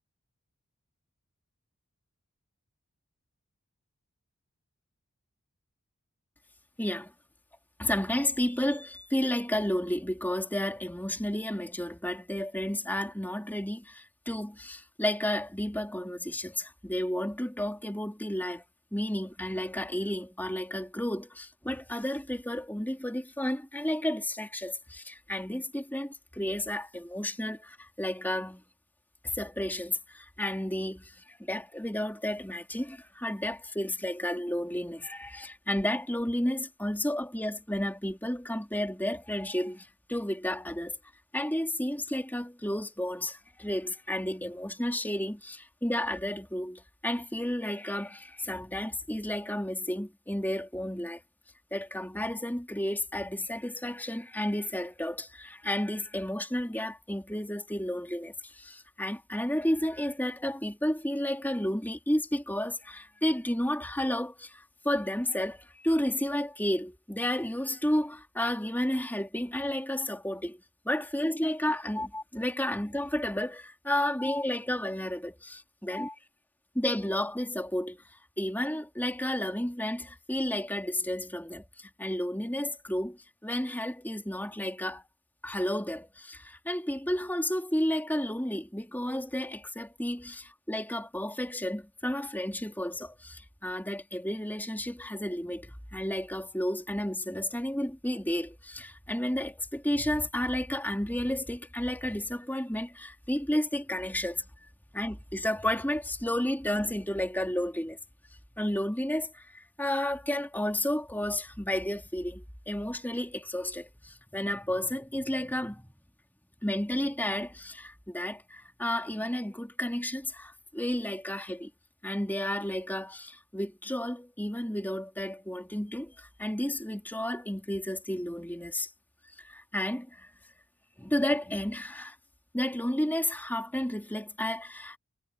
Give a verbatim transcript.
Yeah. Sometimes people feel like a lonely because they are emotionally mature, but their friends are not ready to like a deeper conversations. They want to talk about the life, meaning and like a healing or like a growth, but other prefer only for the fun and like a distractions. And this difference creates a emotional like a separations and the depth without that matching her depth feels like a loneliness, and that loneliness also appears when a people compare their friendship to with the others, and there seems like a close bonds trips and the emotional sharing in the other group and feel like a sometimes is like a missing in their own life. That comparison creates a dissatisfaction and the self-doubt, and this emotional gap increases the loneliness. And another reason is that uh, people feel like a lonely is because they do not allow for themselves to receive a care. They are used to uh, given a helping and like a supporting, but feels like a un- like a uncomfortable uh, being like a vulnerable. Then they block the support. Even like a loving friends feel like a distance from them, and loneliness grow when help is not like a allow them. And people also feel like a lonely because they accept the like a perfection from a friendship also. Uh, that every relationship has a limit and like a flaws and a misunderstanding will be there, and when the expectations are like a unrealistic and like a disappointment replace the connections, and disappointment slowly turns into like a loneliness. And loneliness uh, can also caused by their feeling emotionally exhausted. When a person is like a mentally tired, that uh, even a good connections feel like a heavy, and they are like a withdrawal even without that wanting to, and this withdrawal increases the loneliness. And to that end, that loneliness often reflects a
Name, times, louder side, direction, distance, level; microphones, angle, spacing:
voice 1, 6.8-7.1 7.8-18.6 18.9-28.6 29.3-41.0 41.3-51.2 51.7-70.6 70.9-76.2 76.7-78.0 78.4-85.0 85.4-104.4 104.9-108.0 108.6-115.8 116.6-121.7 122.0-128.9 129.4-130.3 131.0-132.2 132.5-135.0, left 1 dB, 10° left, 3.8 m, -32 dB
head